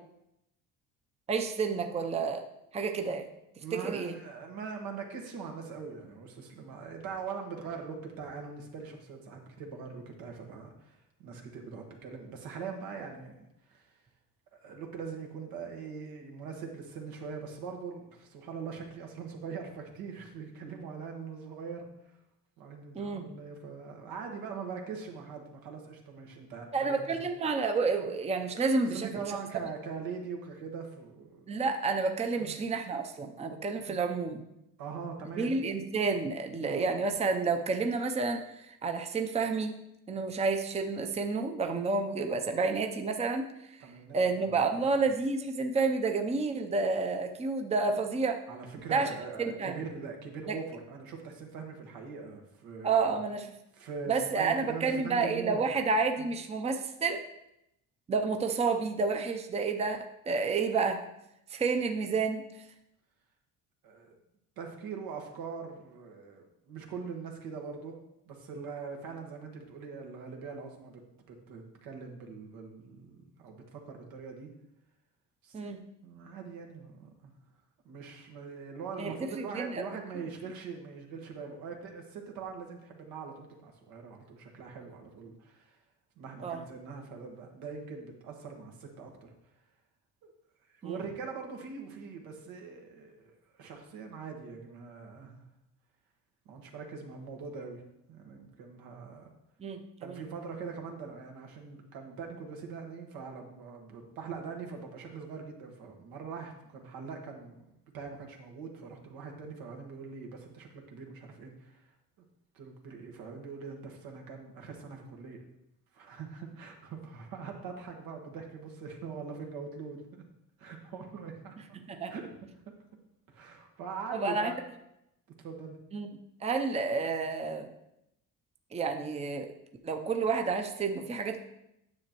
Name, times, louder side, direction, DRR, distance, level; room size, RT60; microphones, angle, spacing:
voice 1, 1.3-2.5 2.7-3.3 3.7-4.1 22.9-23.3 26.7-29.1 31.5-34.4 35.4-39.8 40.1-43.8 44.1-48.4 48.9-49.1 49.4-49.8 50.5-50.6 52.8-53.5 54.1-57.2 58.1-61.0 61.5-62.7 75.5-75.8 79.0-79.8 86.4-86.6 90.8-91.0 99.6-100.2 121.7-122.2 124.1-124.5 125.9-126.1 126.4-127.7 128.7-129.5 129.8-131.4, right 4 dB, 20° right, 5 dB, 0.6 m, -30 dB
voice 2, 3.6-13.9 14.5-21.9 22.6-27.3 28.9-31.4 32.4-32.6 33.9-34.0 34.8-35.5 43.8-44.7 48.5-53.0 53.7-55.6 56.2-56.3 63.8-64.1 64.6-68.0 68.3-71.0 71.3-74.5 75.4-75.7 76.0-77.3 77.8-85.8 86.2-89.3 90.8-95.4 96.4-97.8 98.1-99.3 100.0-111.8 112.5-115.4 115.9-120.2 120.6-121.5 122.1-122.3 123.3-124.6 125.4-125.8, right 5 dB, 85° right, 2 dB, 1.5 m, -42 dB
9.7 x 6.7 x 3.0 m, 0.84 s
cardioid pair, 115°, 34 cm